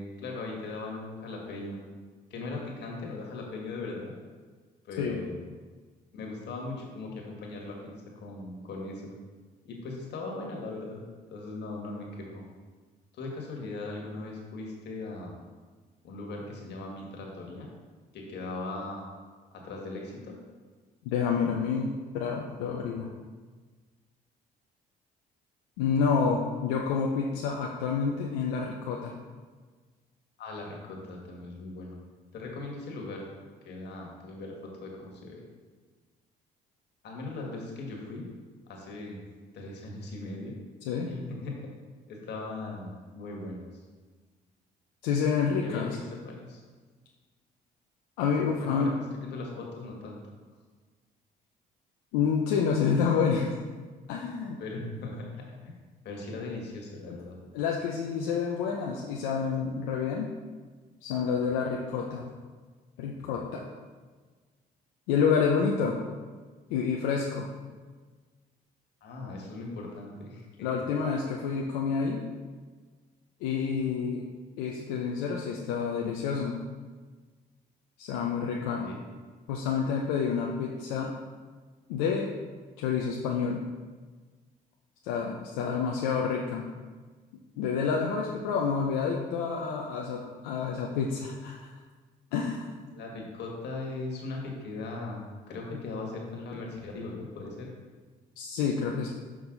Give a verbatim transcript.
Claro, ahí te daban jalapeño, que no era picante, no era jalapeño de verdad, Sí. pero me gustaba mucho como que acompañar la pizza con con eso. Y pues estaba buena, la verdad. Entonces no, no me quejo. ¿Tú de casualidad alguna vez fuiste a un lugar que se llama Mi Trattoria, que quedaba atrás del Éxito? Déjame ir a mi trattoria. No, yo como pizza actualmente en La Ricota. Ah, la ricota también es muy bueno. Te recomiendo ese lugar. Queda, te voy a enviar foto de cómo se ve. Al menos las veces que yo fui, hace tres años y medio, Sí. estaban muy buenos. Sí, se ven Y había ricas. pizzas buenas. A mí, uf, Pues a mí- ahora que estoy viendo las fotos, no tanto. mm, sí, no se ven tan buenas. Pero, pero sí era delicioso, la verdad. Las que sí se ven buenas y saben re bien son las de La Ricota. Ricota. Y el lugar es bonito y, y fresco. Ah, eso es lo importante. La última vez que fui comí ahí y, y si te soy sincero, sí estaba delicioso. Estaba muy rica. Sí. Justamente me pedí una pizza de chorizo español. Está, está demasiado rica. Desde las mejores que he probado, me volví adicto a, a esa, a esa pizza. La ricota es una que queda, creo que quedaba cerca en la Universidad Ibagué, puede ser. Sí, creo que sí.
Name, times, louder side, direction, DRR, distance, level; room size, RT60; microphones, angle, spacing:
voice 1, 0.0-1.8 2.3-4.2 4.8-5.4 6.1-9.1 9.6-11.0 11.3-12.4 13.1-15.5 16.0-17.7 18.1-19.1 19.5-20.4 30.4-32.0 32.3-33.3 33.6-35.4 37.0-38.3 38.7-39.2 39.5-40.5 41.1-41.6 42.1-43.7 45.6-45.8 46.1-46.6 48.6-50.2 52.6-52.8 54.6-55.7 56.0-57.4 69.0-70.7 78.8-79.0 92.9-97.7, left 2 dB, 65° left, -1 dB, 1.8 m, -39 dB
voice 2, 21.0-23.1 25.8-29.1 40.9-41.1 45.0-45.9 48.2-49.0 52.1-53.5 54.1-54.6 57.1-57.2 57.5-60.3 61.0-62.3 63.0-63.7 65.1-66.0 66.7-67.5 70.6-72.2 73.4-74.2 74.6-76.6 78.0-78.9 79.5-81.1 81.9-82.3 82.8-83.6 85.0-86.6 87.6-91.7 92.3-92.6 98.4-99.1, left 6 dB, 90° left, -1 dB, 0.6 m, -28 dB
6.3 x 5.3 x 3.9 m, 1.4 s
supercardioid pair, 60°, 19 cm